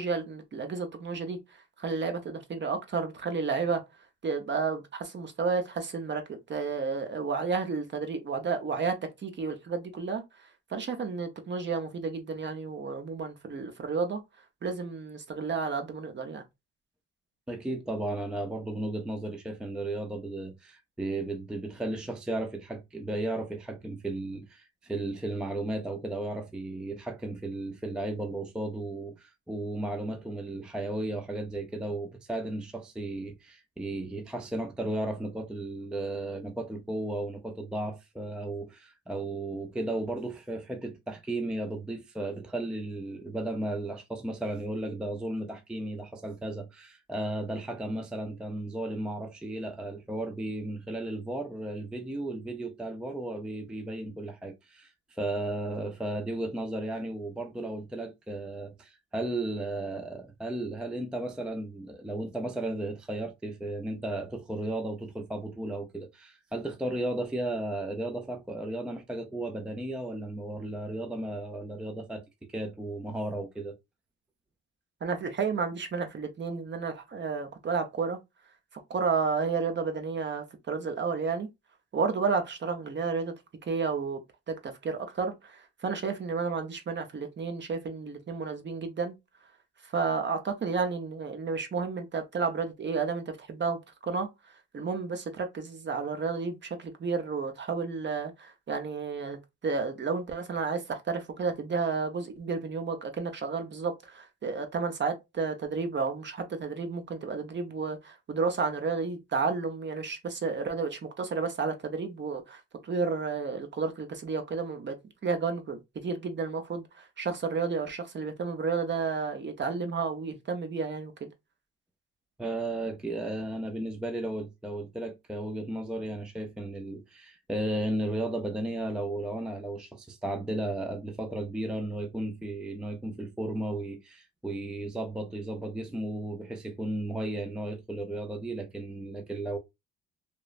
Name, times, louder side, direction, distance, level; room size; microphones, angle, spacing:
voice 1, 0.0-1.4 1.8-3.8 4.2-8.9 9.2-14.2 14.6-16.4 75.0-78.2 78.7-81.5 81.9-83.3 83.7-84.2 84.5-89.2 89.8-94.3 94.7-115.0 115.2-121.3, right 5 dB, 40° right, 0.7 m, -31 dB
voice 2, 17.5-72.2 72.5-73.8 122.4-139.6, right 1 dB, 5° right, 0.3 m, -34 dB
3.0 x 2.1 x 2.4 m
cardioid pair, 90°, 30 cm